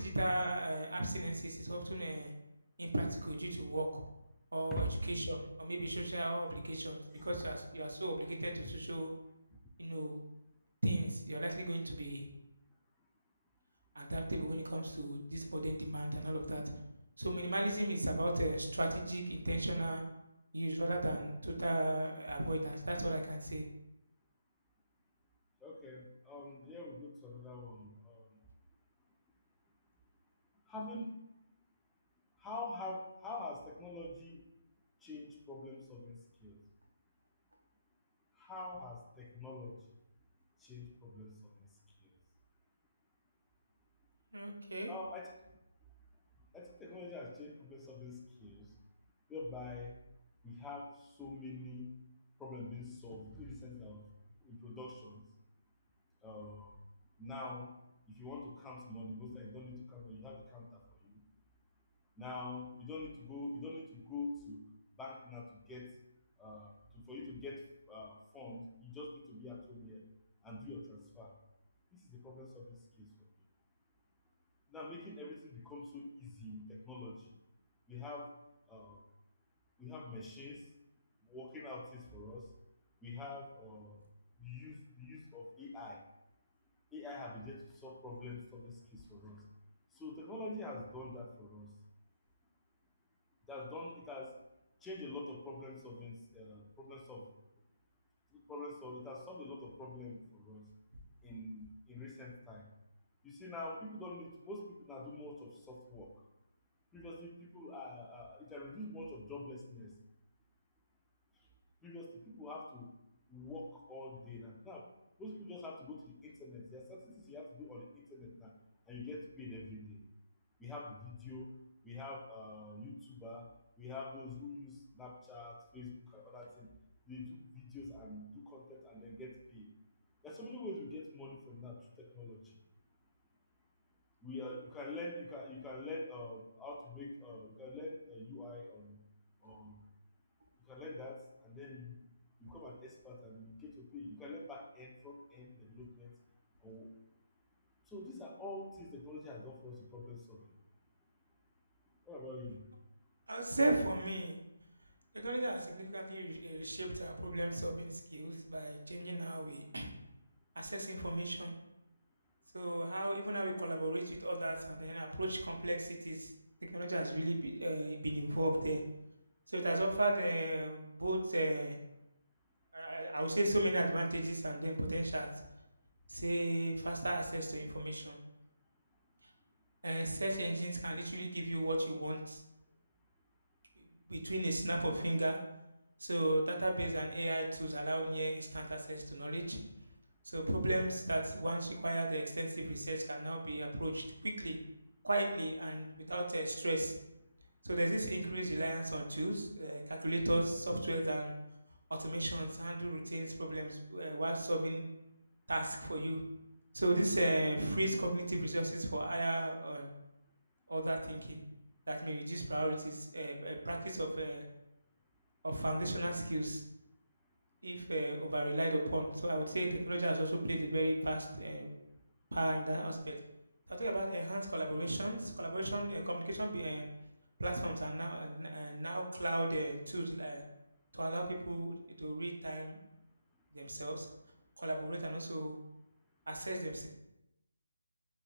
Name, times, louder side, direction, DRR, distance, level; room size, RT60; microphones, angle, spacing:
voice 1, 0.0-2.3 2.8-4.0 4.5-9.1 9.8-10.2 10.8-12.3 14.0-16.6 17.2-20.0 20.5-23.6 44.3-44.9 139.5-139.6 153.3-154.4 155.1-159.9 160.6-161.5 162.5-166.3 166.6-168.8 169.5-171.8 172.7-175.4 176.1-178.2 179.8-182.4 183.8-185.4 186.0-189.6 190.3-194.6 195.0-197.0 197.6-201.3 201.9-204.8 205.5-206.2 206.7-209.9 210.7-211.4 211.9-214.4 215.4-216.6 217.6-221.7 222.3-223.1 223.7-226.8 227.4-230.4 230.9-232.8 233.5-234.1 234.6-235.6 236.3-236.9, right 1 dB, 85° right, 1 dB, 0.6 m, -35 dB
voice 2, 7.1-7.5 8.6-8.7 9.5-9.6 25.6-28.4 30.7-31.2 32.4-34.5 35.0-36.6 38.4-39.8 40.6-41.7 42.0-42.1 44.9-45.3 46.5-48.8 49.3-50.0 50.4-51.9 52.4-54.0 54.4-55.2 56.2-56.8 57.2-57.8 58.1-61.2 62.2-64.6 65.0-65.9 66.4-70.0 70.4-71.3 71.9-73.1 74.7-77.3 77.9-78.3 78.7-79.0 79.8-80.7 81.2-82.5 83.0-84.0 84.4-86.0 86.9-89.5 89.9-91.7 93.5-94.4 94.8-97.3 98.3-100.7 101.2-102.7 103.2-106.1 106.9-109.9 111.8-112.9 113.3-114.9 115.2-118.6 118.9-120.1 120.6-121.6 121.8-123.5 123.8-126.7 127.1-129.7 130.2-132.6 134.2-139.0 139.4-139.8 140.7-142.0 142.4-146.1 146.6-146.9 147.9-150.5 152.1-152.6, left 2 dB, 5° left, -2 dB, 0.3 m, -46 dB
3.0 x 2.4 x 2.7 m, 0.88 s
figure-of-eight pair, 165°, 0 cm